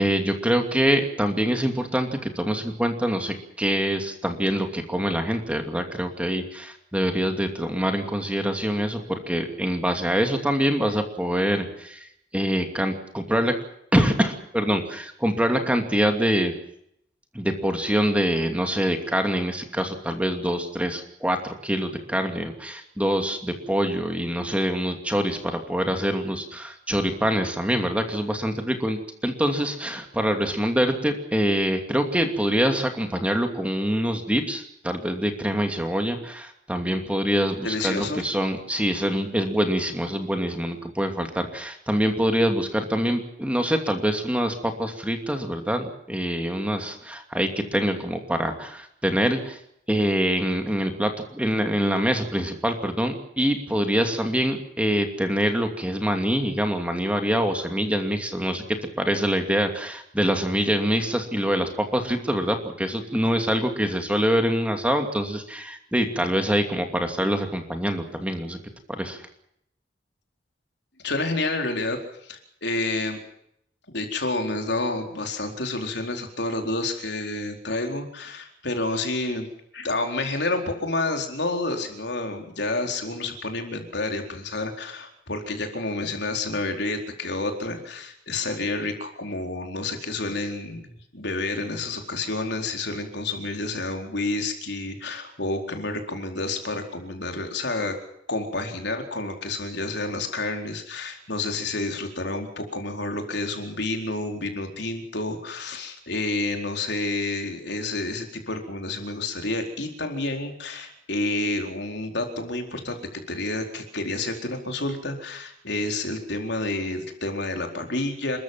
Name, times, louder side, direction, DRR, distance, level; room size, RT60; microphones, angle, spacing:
voice 1, 0.0-13.5 13.9-16.5 17.3-49.6 49.9-68.6 68.9-69.3, equal, 5° right, 5 dB, 2.7 m, -25 dB
voice 2, 37.6-38.2 71.0-73.2 73.9-79.5 79.7-98.0 98.3-118.4, left 2 dB, 65° left, 4 dB, 4.4 m, -29 dB
30.0 x 14.0 x 7.5 m, 0.74 s
head